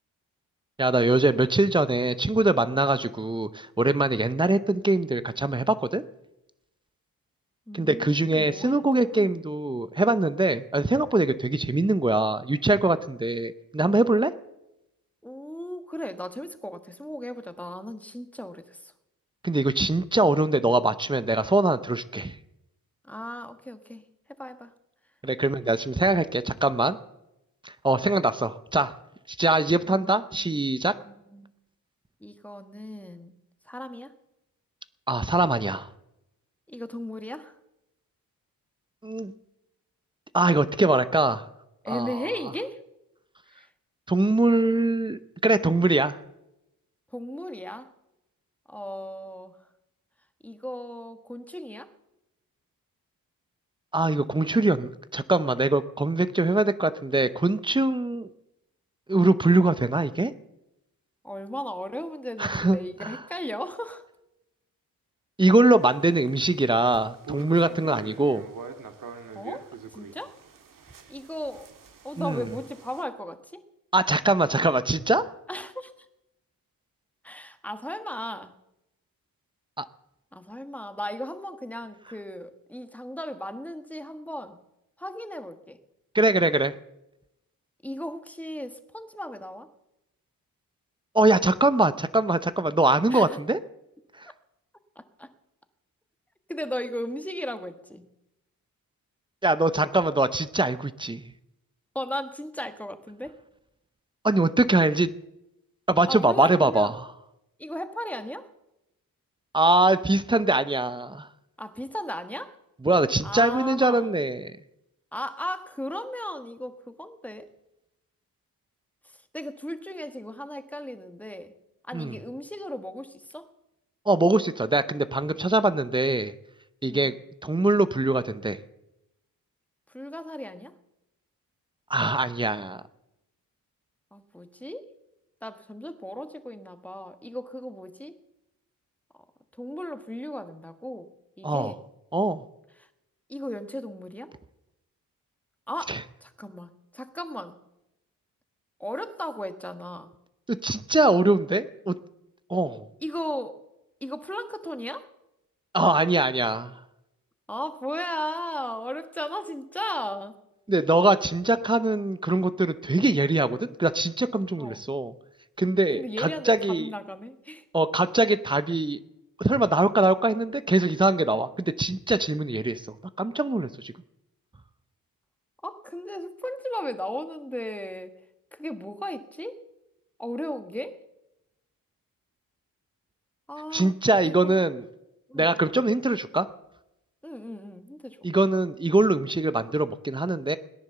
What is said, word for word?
야, 나 요새 며칠 전에 친구들 만나가지고 오랜만에 옛날에 했던 게임들 같이 한번 해봤거든? 근데 그 중에 음, 뭐? 스무고개 게임도 해봤는데 아, 생각보다 이게 되게 재밌는 거야. 유치할 것 같은데. 근데 한번 해볼래? 오, 그래. 나 재밌을 것 같아. 스무고개 해보자. 나는 진짜 오래됐어. 근데 이거 진짜 어려운데 너가 맞추면 내가 소원 하나 들어줄게. 아, 오케이, 오케이. 해봐, 해봐. 그래, 그러면 내가 지금 생각할게. 잠깐만. 어, 생각났어. 자, 자, 이제부터 한다. 시작. 이거는 사람이야? 아, 사람 아니야. 이거 동물이야? 음, 아, 이거 어떻게 말할까? 애매해, 아, 이게? 동물, 그래, 동물이야. 동물이야? 어, 이거 곤충이야? 아, 이거 공출이었, 잠깐만, 내가 이거 검색 좀 해봐야 될 것 같은데, 곤충으로 분류가 되나, 이게? 얼마나 어려운 문제 냈는데 이게 헷갈려? 이걸로 만드는 음식이라 동물 Утро 같은 건 сообщение ани고, бывает направлено вверх 어? из-за 진짜? 이거, 어, 나 왜 음. 뭐지? 바로 알 것 같지? 아, 잠깐만, 잠깐만, 진짜? 아, 설마. 아, 아, 설마. 나 이거 한번 그냥 그, 이 정답이 맞는지 한번 확인해 볼게. 그래, 그래, 그래. 이거 혹시 스펀지밥에 나와? 어, 야, 잠깐만, 잠깐만, 잠깐만, 너 아는 것 같은데? 근데 너 이거 음식이라고 했지? 야, 너 잠깐만, 너 진짜 알고 있지? 어, 난 진짜 알 것 같은데? 아니, 어떻게 알지? 아, 아, 맞춰봐, 몰라, 그냥. 말해봐봐. 이거 해파리 아니야? 아, 비슷한데 아니야. 아, 비슷한데 아니야? 뭐야, 나 진짜 알고 있는 줄 아, 알았네. 아, 아, 그러면 이거 그건데. 내가 둘 중에 지금 하나 헷갈리는데. 아니, 이게 음. 음식으로 먹을 수 있어? 어, 먹을 수 있어. 내가 근데 방금 찾아봤는데, 음. 이게 동물로 분류가 된대. 불가사리 아니야? 아, 아니야. 아, 뭐지? 나 점점 멀어지고 있나 봐. 이거 그거 뭐지? 어, 동물로 분류가 된다고? 이게 어, 어. 이거 연체동물이야? 아, 잠깐만. 잠깐만. 어렵다고 했잖아. 이거 진짜 어려운데? 어, 어. 이거 이거 플랑크톤이야? 아, 아니야, 아니야. 아, 뭐야. 어렵잖아, 진짜. 근데 너가 짐작하는 그런 것들은 되게 예리하거든? 나 진짜 깜짝 어. 놀랐어. 근데 근데 예리한데 감이 갑자기, 나가네. 어, 갑자기 답이 설마 나올까 나올까 했는데 계속 이상한 게 나와. 근데 진짜 질문이 예리했어. 나 깜짝 놀랐어, 지금. 아, 근데 스폰지밥에 나오는데 그게 뭐가 있지? 어려운 게? 아, 진짜 그거 이거는 내가 응. 그럼 좀 힌트를 줄까? 응, 응, 응. 힌트 줘. 이거는 이걸로 음식을 만들어 먹긴 하는데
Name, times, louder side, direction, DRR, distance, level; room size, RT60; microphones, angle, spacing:
voice 1, 0.8-6.0 7.7-14.3 19.4-22.4 25.2-27.0 27.6-28.9 29.3-31.0 35.1-35.9 39.0-39.3 40.3-41.5 41.9-42.3 44.1-46.2 53.9-58.3 59.1-60.3 62.4-63.2 65.4-68.4 72.2-72.5 73.9-75.2 79.8-79.9 86.1-86.7 91.1-93.6 94.2-94.3 99.4-101.2 104.2-105.1 105.9-107.1 109.5-111.3 112.8-114.5 121.9-122.1 124.1-126.3 126.8-127.1 127.4-128.6 131.9-132.8 141.4-141.7 142.1-142.4 145.9-146.0 150.6-151.9 152.5-152.9 155.7-156.7 160.7-165.1 165.6-166.9 167.7-169.0 169.4-173.9 183.7-184.9 185.3-186.5 188.2-190.6, right 2 dB, 15° right, 15 dB, 0.6 m, -23 dB
voice 2, 7.7-9.4 15.2-18.9 23.0-24.0 24.4-24.7 29.8-30.6 31.0-31.5 32.2-33.3 33.7-34.1 36.7-37.5 41.8-42.8 43.5-43.7 47.1-47.9 48.7-49.6 50.4-51.9 61.2-64.0 69.3-70.3 71.1-71.7 72.0-73.6 75.5-75.9 77.2-78.5 80.3-84.6 85.0-85.8 87.8-89.7 93.1-93.4 94.9-95.3 96.5-98.1 101.9-103.3 106.1-106.9 107.6-108.5 111.6-112.6 113.2-114.1 115.1-117.4 119.0-121.5 121.9-123.5 126.9-127.2 129.9-130.7 134.1-134.9 135.4-138.1 139.6-141.1 141.4-141.8 143.3-144.3 145.7-147.6 148.8-150.1 153.0-153.6 154.0-155.0 157.5-160.3 164.6-164.8 165.9-167.6 175.6-178.1 178.6-179.6 180.2-180.9 183.5-183.9 184.2-184.5 185.3-185.6 187.2-188.2, equal, 5° left, 8 dB, 1.4 m, -36 dB
sound 1, 65.8-73.0, right 6 dB, 60° right, 1.7 m, -44 dB
18.0 x 10.5 x 6.8 m, 0.88 s
cardioid pair, 105°, 36 cm